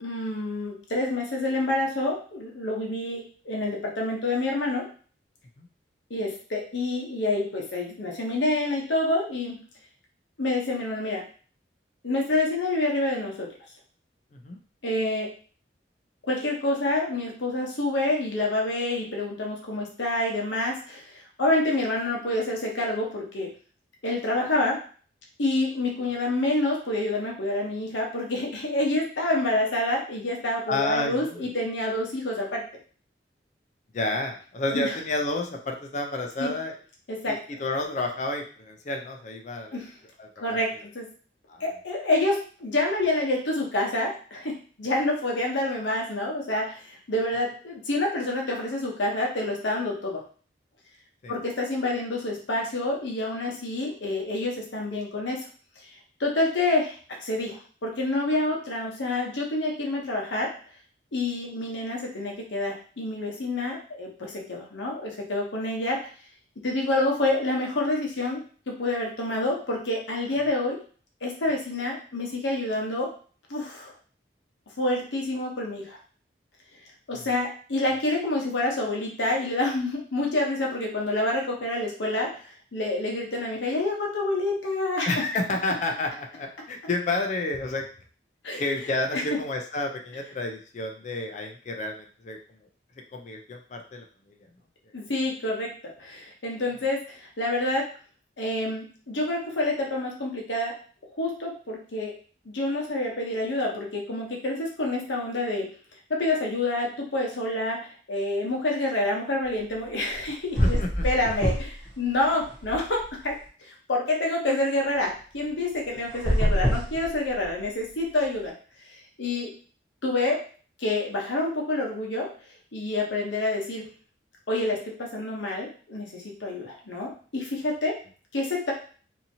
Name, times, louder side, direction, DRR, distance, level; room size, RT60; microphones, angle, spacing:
voice 1, 0.0-4.9 6.1-9.6 10.4-11.2 12.0-13.5 14.8-15.3 16.3-23.5 24.0-24.8 25.4-32.6 34.7-35.0 36.4-36.5 37.1-37.4 39.7-39.9 40.4-41.1 41.6-50.2 51.3-55.4 55.8-55.9 56.2-60.5 61.1-66.0 66.6-70.8 71.2-73.1 73.5-73.9 74.8-76.0 77.1-85.3 88.4-88.6 89.1-89.4 94.9-97.9 98.4-100.7 101.1-102.1 102.5-105.7 106.1-113.3 113.6-118.5 119.2-119.5 120.0-120.4 120.8-122.3 122.7-123.9 124.5-127.9 128.3-128.7, left 2 dB, 85° left, -1 dB, 0.9 m, -28 dB
voice 2, 30.7-31.3 33.9-36.7 37.3-39.8 40.2-40.6 41.5-41.6 51.2-51.4 85.1-87.8 88.6-92.4 93.1-94.0 110.6-111.0 115.9-116.0, left 2 dB, 40° left, 3 dB, 0.4 m, -30 dB
sound 1, 110.1-110.2 110.5-111.9 112.2-113.3 116.1-117.6, equal, 5° right, 1.1 m, -25 dB
2.8 x 2.6 x 2.7 m, 0.42 s
head